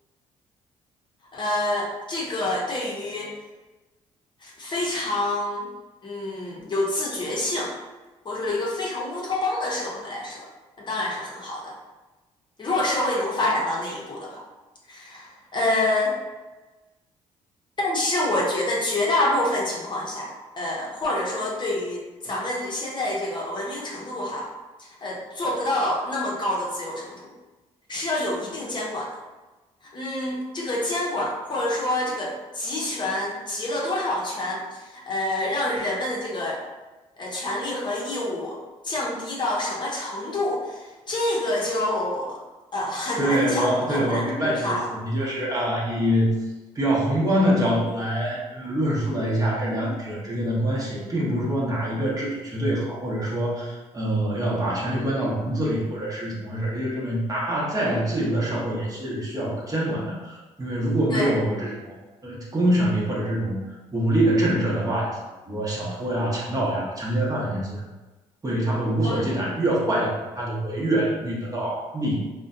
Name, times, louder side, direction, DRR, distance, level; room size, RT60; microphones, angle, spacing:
voice 1, 1.3-3.3 4.4-5.7 6.0-7.8 8.2-10.5 10.8-11.8 12.6-14.4 14.9-16.2 17.8-24.5 24.8-27.3 27.9-29.1 29.9-36.6 37.2-38.6 38.8-42.4 42.7-44.9 61.1-61.3 69.0-69.4, left 1 dB, 35° left, -4 dB, 0.7 m, -27 dB
voice 2, 43.2-46.3 46.7-61.9 62.2-63.6 63.9-65.2 65.5-67.8 68.4-72.2, right 1 dB, 25° right, -5 dB, 0.9 m, -25 dB
2.5 x 2.1 x 2.5 m, 1.2 s
hypercardioid pair, 55°, 14 cm